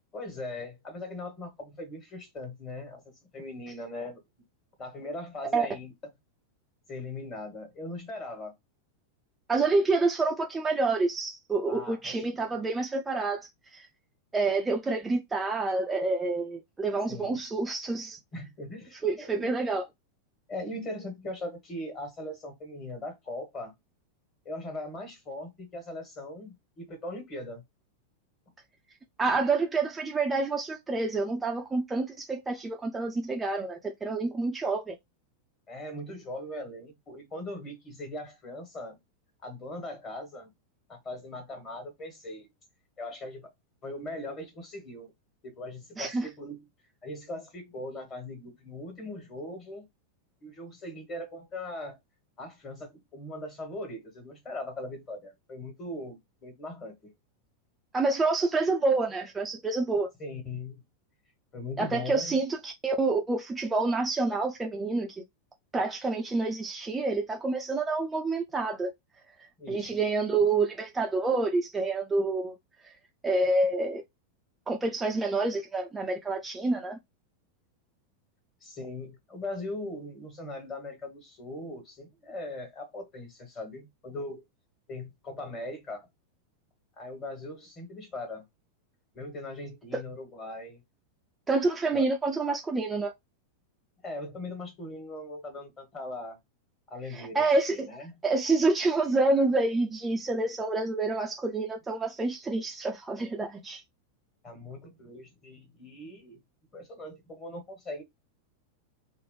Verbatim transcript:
Pois é, apesar que na última Copa foi bem frustrante, né? A seleção feminina, né? Na primeira fase ainda, ser eliminada. Eu não esperava. As Olimpíadas foram um pouquinho melhores. O, o- o Ah, time estava bem mais preparado. É, deu para gritar, é, levar uns sim. bons sustos. Foi, foi bem legal. É, e o interessante é que eu achava que a seleção feminina da Copa, eu achava ela mais forte que a seleção que foi para a Olimpíada. A, a da Olimpíada foi de verdade uma surpresa. Eu não estava com tanta expectativa quanto elas entregaram, né? Até porque era um elenco muito jovem. É muito jovem o elenco. E quando eu vi que seria a França, a dona da casa, na fase de mata-mata, eu pensei, eu acho que a gente foi o melhor que a gente conseguiu. Tipo, a gente se classificou, a gente se classificou na fase de grupo no último jogo, e o jogo seguinte era contra a França como uma das favoritas. Eu não esperava aquela vitória. Foi muito, muito marcante. Ah, mas foi uma surpresa boa, né? Foi uma surpresa boa. Sim, foi muito Até que eu bom. sinto que o, o futebol nacional feminino, que praticamente não existia, ele tá começando a dar uma movimentada. A gente Isso. ganhando Libertadores, ganhando é, competições menores aqui na, na América Latina, né? Sim, o Brasil, no cenário da América do Sul, sim, é a potência, sabe? Quando tem Copa América, aí o Brasil sempre dispara. Mesmo tendo Argentina, Uruguai. Tanto no feminino quanto no masculino, né? É, eu também do masculino não, não tá dando tanta lá, alegria É, assim, esse- né? esses últimos anos aí de seleção brasileira masculina estão bastante tristes, pra falar a verdade. Tá muito triste e impressionante como não consegue.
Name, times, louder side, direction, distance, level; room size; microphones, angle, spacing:
voice 1, 0.1-3.0 3.3-4.2 4.8-5.9 6.9-8.5 11.7-12.5 17.1-17.4 18.3-19.5 20.5-23.7 24.4-27.6 35.7-39.0 39.4-40.5 40.9-42.5 43.0-43.5 43.8-45.1 45.4-46.6 47.0-49.8 50.4-52.0 52.4-57.1 59.9-60.8 61.5-62.4 69.6-70.0 78.6-84.4 84.9-86.1 87.0-88.4 89.1-90.8 91.9-92.0 94.0-96.4 96.9-98.1 104.4-106.4 106.7-108.0, left 1 dB, 25° left, 1.5 m, -40 dB
voice 2, 9.5-13.9 14.3-18.2 19.0-19.8 29.2-35.0 46.0-46.3 57.9-60.1 61.8-65.2 65.7-68.9 69.7-72.6 72.8-72.9 73.2-74.0 74.7-77.0 89.9-90.0 91.5-93.1 97.1-97.9 98.2-103.8, right 3 dB, 15° right, 0.4 m, -28 dB
3.5 x 2.0 x 3.2 m
figure-of-eight pair, 90°, 0 cm